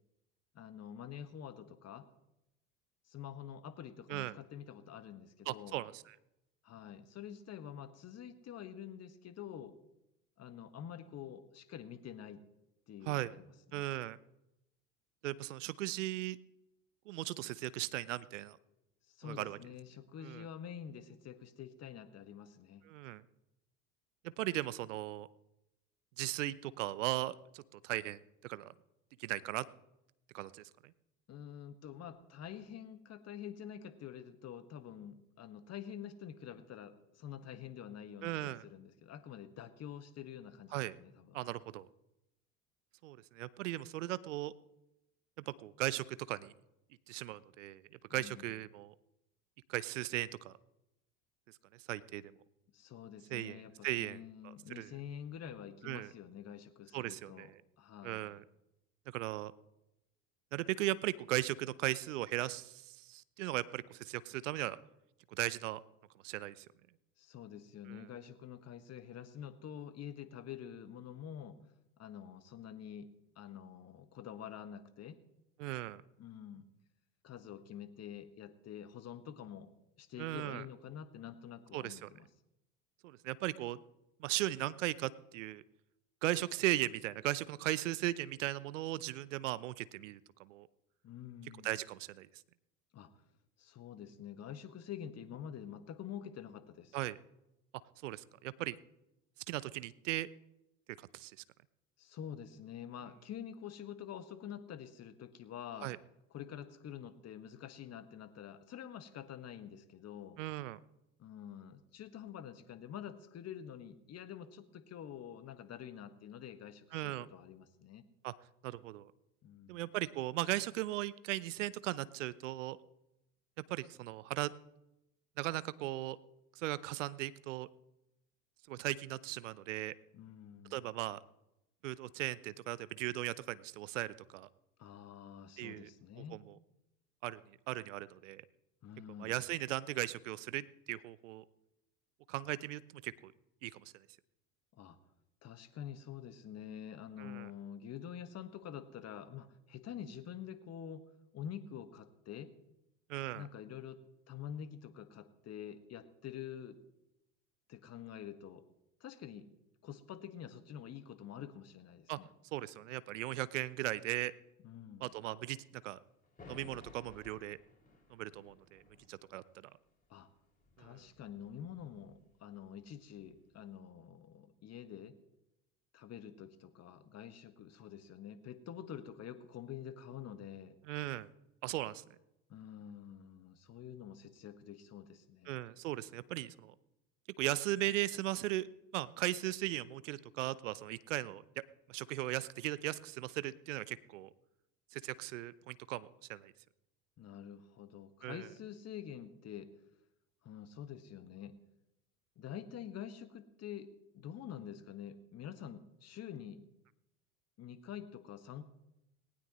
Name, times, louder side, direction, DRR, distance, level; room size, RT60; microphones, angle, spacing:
voice 1, 0.5-2.1 3.1-5.8 6.6-9.8 10.4-12.4 12.9-13.8 19.1-22.9 31.3-41.4 48.1-48.5 52.7-58.4 67.2-71.6 72.0-75.2 76.2-76.7 77.2-79.7 80.0-82.3 91.0-91.8 92.9-93.1 93.6-97.0 102.0-105.9 106.3-110.4 111.2-118.0 119.4-119.9 130.1-130.8 134.8-136.4 138.8-139.4 144.7-145.0 145.4-152.5 153.3-156.8 157.7-158.7 159.0-159.5 159.8-162.3 164.6-165.1 170.1-170.3 170.8-175.2 175.9-180.8 182.5-185.6 197.2-199.7 200.4-201.6 202.3-206.6 207.6-208.6, left 9 dB, 40° left, 10 dB, 1.6 m, -47 dB
voice 2, 5.5-6.0 13.1-13.3 13.7-14.2 15.2-16.4 17.1-18.6 19.2-19.6 20.2-20.4 22.9-23.2 24.2-25.3 26.2-28.7 29.2-29.6 30.3-30.9 38.2-38.6 40.7-41.0 41.3-41.9 43.0-44.5 45.5-46.5 47.1-47.8 48.1-48.9 49.7-50.5 51.9-52.3 53.3-54.2 54.7-54.9 55.8-56.1 56.9-57.5 58.0-58.4 59.1-59.5 60.5-64.8 65.3-65.8 66.2-66.7 67.9-68.0 75.6-76.0 80.2-80.7 81.7-82.1 83.0-83.8 84.2-85.6 86.2-90.7 91.6-92.3 96.9-97.2 98.0-98.7 99.5-100.3 101.0-101.3 105.8-106.0 110.4-110.8 116.9-117.3 118.2-118.3 118.6-119.1 119.7-122.8 123.7-124.5 125.4-126.2 126.6-127.7 128.7-129.9 130.7-131.2 131.8-134.5 135.6-135.9 136.3-136.5 137.2-137.4 137.7-138.4 139.2-141.4 142.3-143.3 143.6-143.8 147.2-147.5 153.1-153.4 162.1-162.2 162.5-164.3 165.0-166.0 166.5-167.6 168.1-168.8 169.1-169.7 170.8-171.0 180.9-181.3 181.6-182.0 185.5-186.7 187.4-188.7 188.9-191.4 191.9-194.3 194.9-196.5 198.2-198.5, right 16 dB, 70° right, 18 dB, 0.7 m, -37 dB
sound 1, 166.2-173.7, left 2 dB, 20° left, 5.9 m, -59 dB
19.5 x 18.0 x 3.1 m, 0.88 s
hypercardioid pair, 70°, 38 cm